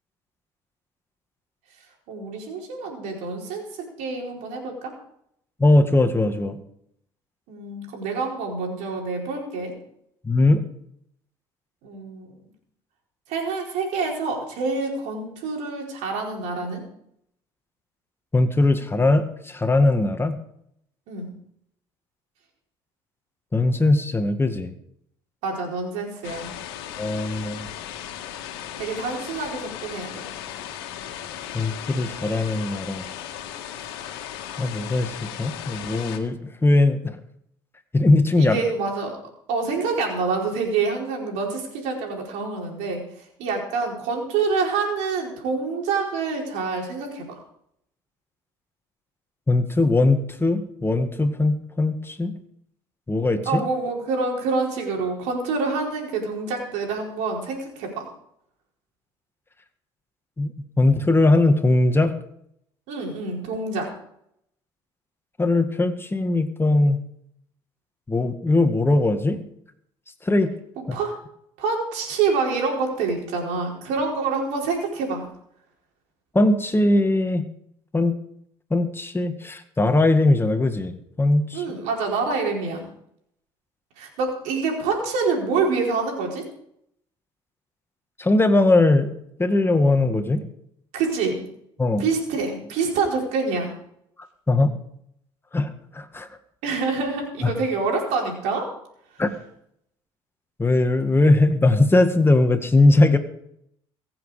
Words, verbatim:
어, 우리 심심한데 넌센스 게임 한번 해볼까? 어, 좋아, 좋아, 좋아. 음, 그럼 내가 한번 먼저 내볼게. 음? 음, 세, 세계에서 제일 권투를 잘하는 나라는? 권투를 잘하, 잘하는 나라? 음, 넌센스잖아, 그지? 맞아, 넌센스야. 어, 되게 단순하게 접근해야 돼. 권투를 잘하는 나라. 아, 뭐가 있을까? 뭐, 왜, 이런 게 좀 약, 이게 맞아. 어, 생각이 안 나. 나도 되게 항상 넌센스 퀴즈 할 때마다 당황하는데, 이 약간 권투를 하는 동작을 잘 생각해봐. 권투? 원투? 원투 펀, 펀치? 뭐가 어, 있지? 뭐, 뭐, 그런, 그런 식으로 권투를 하는 그 동작들을 한번 생각해봐. 권투를 하는 동작? 응, 응, 동작. 팔을 펼치니까, 뭐, 이거 뭐라고 하지? 스트레이트, 뭐, 펀, 펀치 막 이런 것들 있잖아. 그런 걸 한번 생각해봐. 펀치, 펀, 펀치, 나라 이름이잖아, 그지? 펀치, 응, 맞아. 나라 이름이야. 너 이게 펀치를 뭘 위해서 하는 거지? 상대방을 때리려고 하는 거지? 그치? 어, 비슷해. 비슷한 접근이야. 아하. 이거 되게 어렵다니까? 왜, 왜, 넌센스인데 뭔가 진지하게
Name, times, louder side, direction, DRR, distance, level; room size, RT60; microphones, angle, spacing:
voice 1, 2.1-3.6 4.0-4.9 7.5-9.7 11.8-12.3 13.3-16.8 21.1-21.3 25.4-26.5 28.8-30.3 38.4-39.2 39.5-43.0 43.4-47.3 53.5-58.0 62.9-63.9 70.8-71.1 71.6-75.3 81.5-82.8 84.0-86.4 90.9-91.4 92.0-93.7 96.6-98.7, right 4 dB, 75° right, 0 dB, 4.6 m, -26 dB
voice 2, 5.6-6.6 10.2-10.7 18.3-20.4 23.5-24.7 27.0-27.7 31.5-33.1 34.6-37.2 37.9-38.6 49.5-52.3 53.1-53.6 60.4-60.5 60.8-62.1 65.4-67.0 68.1-69.4 70.3-70.5 76.3-77.5 77.9-78.2 78.7-81.6 88.2-89.1 89.4-90.4 91.8-92.0 94.5-94.7 95.5-96.3 99.2-99.3 100.6-103.2, left 2 dB, 20° left, 7 dB, 1.9 m, -20 dB
sound 1, 26.2-36.2, left 10 dB, 85° left, 1.9 m, -36 dB
23.5 x 7.8 x 5.1 m, 0.72 s
hypercardioid pair, 65°, 12 cm